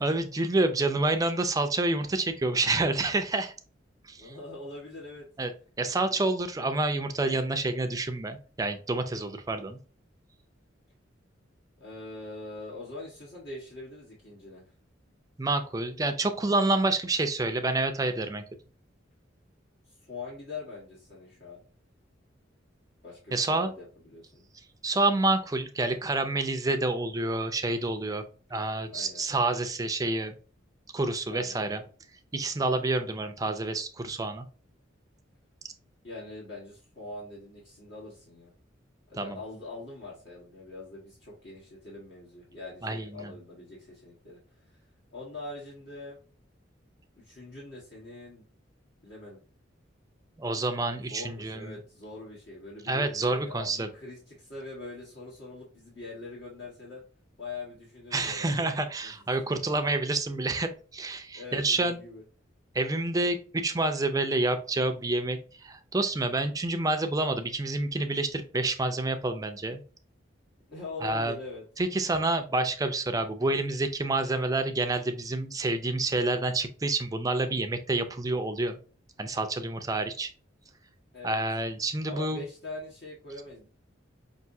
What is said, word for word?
Abi bilmiyorum, canım aynı anda salça ve yumurta çekiyormuş herhalde. Olabilir, evet. Evet. Ya salça olur ama yumurta yanına şeklinde düşünme. Yani domates olur, pardon. Ee, o zaman istiyorsan değiştirebiliriz ikincine. Makul. Yani çok kullanılan başka bir şey söyle. Ben evet hayır derim en kötü. Soğan gider bence senin şu an. Başka E bir şeyler de soğan? yapabiliyorsun. Soğan makul. Yani karamelize de oluyor, şey de oluyor. Aa, Aynen. sazesi, şeyi, kurusu Aynen. vesaire. İkisini de alabiliyorum umarım, taze ve kuru soğanı. Yani bence soğan dediğin ikisini de alırsın ya. Hadi Tamam. aldı, aldım varsayalım ya. Biraz da biz çok genişletelim mevzuyu. Yani şey Aynen. alınabilecek seçenekleri. Onun haricinde üçüncün de senin bilemedim. O zaman Zormuş, üçüncüm. evet, zor bir şey. Böyle bir Evet, zor bir böyle bir konsept. kriz çıksa ve böyle soru sorulup bizi bir yerlere gönderseler bayağı bir düşünürüz yani. Abi kurtulamayabilirsin bile. Ya Evet, şu dediğin an gibi. evimde üç malzemeyle yapacağım bir yemek. Dostum ya, ben üçüncü malzeme bulamadım. İkimizinkini birleştirip beş malzeme yapalım bence. Ee, Olabilir, evet. peki sana başka bir soru abi. Bu elimizdeki malzemeler genelde bizim sevdiğimiz şeylerden çıktığı için bunlarla bir yemekte yapılıyor oluyor. Hani salçalı yumurta hariç. Evet. Ee, şimdi Ama bu beş tane şey koyamayız.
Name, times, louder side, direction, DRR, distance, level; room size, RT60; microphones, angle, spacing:
voice 1, 0.0-3.5 4.1-4.3 5.4-5.5 5.8-9.8 15.4-18.4 23.3-23.7 24.8-28.2 28.5-30.3 30.9-31.8 32.3-34.4 39.2-39.4 42.8-43.3 50.4-51.8 52.9-53.9 58.1-62.0 62.7-69.8 71.0-71.3 71.8-78.8 79.2-80.3 81.2-82.4, right 2 dB, 20° right, 7 dB, 0.4 m, -28 dB
voice 2, 4.2-5.3 5.9-6.2 11.8-14.6 19.9-21.6 23.0-24.4 28.9-29.2 31.3-31.9 36.0-38.5 39.1-44.4 45.1-46.2 47.2-48.4 49.0-49.4 51.0-57.0 57.4-59.1 61.3-62.2 70.7-71.6 81.1-81.4 82.0-83.7, left 2 dB, 65° left, -5 dB, 1.4 m, -43 dB
5.7 x 2.7 x 2.7 m, 0.38 s
head